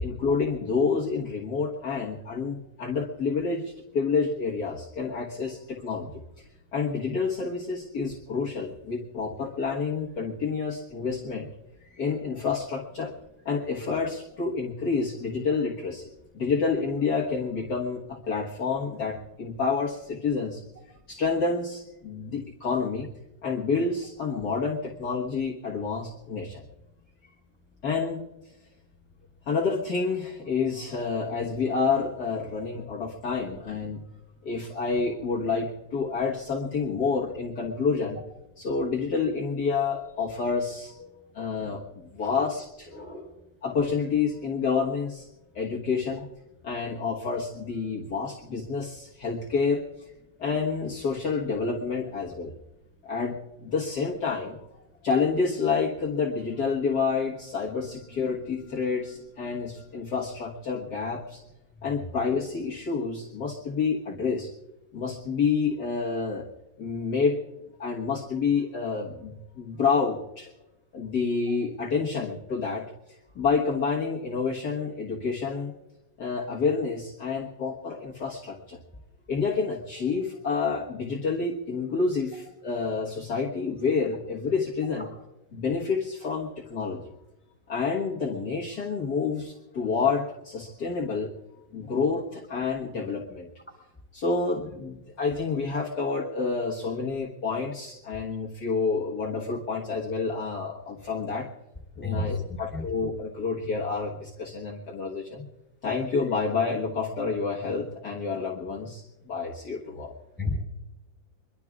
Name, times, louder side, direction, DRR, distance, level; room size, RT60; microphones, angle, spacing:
voice 1, 0.0-6.2 6.7-11.5 12.0-13.1 13.5-16.1 16.3-20.6 21.1-23.1 23.4-26.6 27.8-28.2 29.5-34.0 34.4-38.2 38.6-40.9 41.3-42.9 43.6-45.3 45.6-46.2 46.6-49.8 50.4-52.6 53.0-54.6 55.0-61.4 61.8-64.5 64.9-66.5 66.8-67.4 67.8-70.5 70.9-72.9 73.4-75.7 76.2-78.8 79.3-85.1 85.5-87.1 87.7-91.3 91.7-93.5 94.1-101.5 102.0-105.4 105.8-110.1, left 5 dB, 60° left, -3 dB, 1.9 m, -28 dB
voice 2, 42.9-43.3 102.0-102.3 102.7-102.9 110.4-110.6, left 2 dB, 5° left, 1 dB, 4.3 m, -32 dB
23.5 x 22.5 x 2.4 m, 0.99 s
omnidirectional pair, 2.1 m